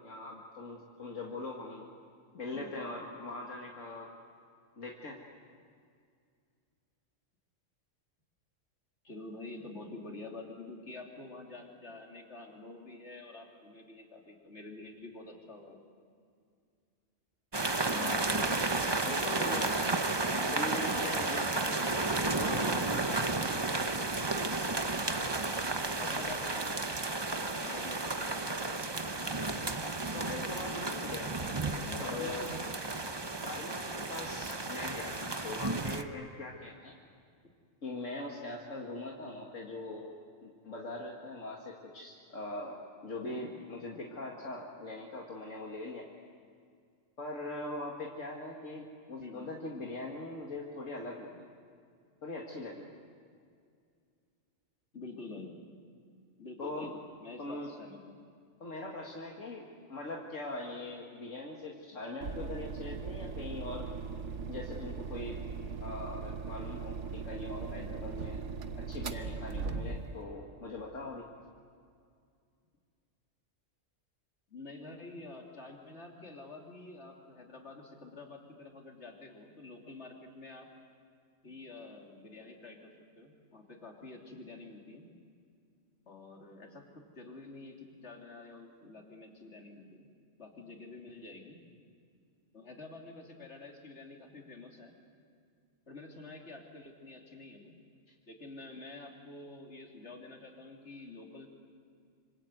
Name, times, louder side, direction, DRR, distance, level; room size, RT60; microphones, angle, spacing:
voice 1, 0.0-1.9 2.3-4.1 4.8-5.2 17.7-18.2 19.0-19.8 20.5-23.3 30.1-32.5 33.4-37.0 37.8-40.1 40.4-46.1 47.2-51.5 52.2-52.9 56.6-56.9 57.4-57.7 58.6-63.9 64.5-65.4 65.8-68.4 68.8-71.3, left 2 dB, 75° left, -1 dB, 2.4 m, -41 dB
voice 2, 9.0-15.8 17.6-18.6 18.9-20.1 22.6-22.9 26.0-27.1 27.5-28.6 31.5-32.6 43.2-43.5 49.2-49.5 54.9-55.6 56.4-58.2 74.5-80.7 81.4-85.1 86.0-90.1 90.4-91.6 92.5-95.0 95.9-97.7 98.3-101.5, left 2 dB, 60° left, 1 dB, 3.5 m, -48 dB
sound 1, 17.5-36.0, right 3 dB, 20° right, 0.9 m, -32 dB
sound 2, 62.2-70.2, right 5 dB, 65° right, 1.4 m, -39 dB
26.0 x 26.0 x 8.1 m, 2.2 s
omnidirectional pair, 1.3 m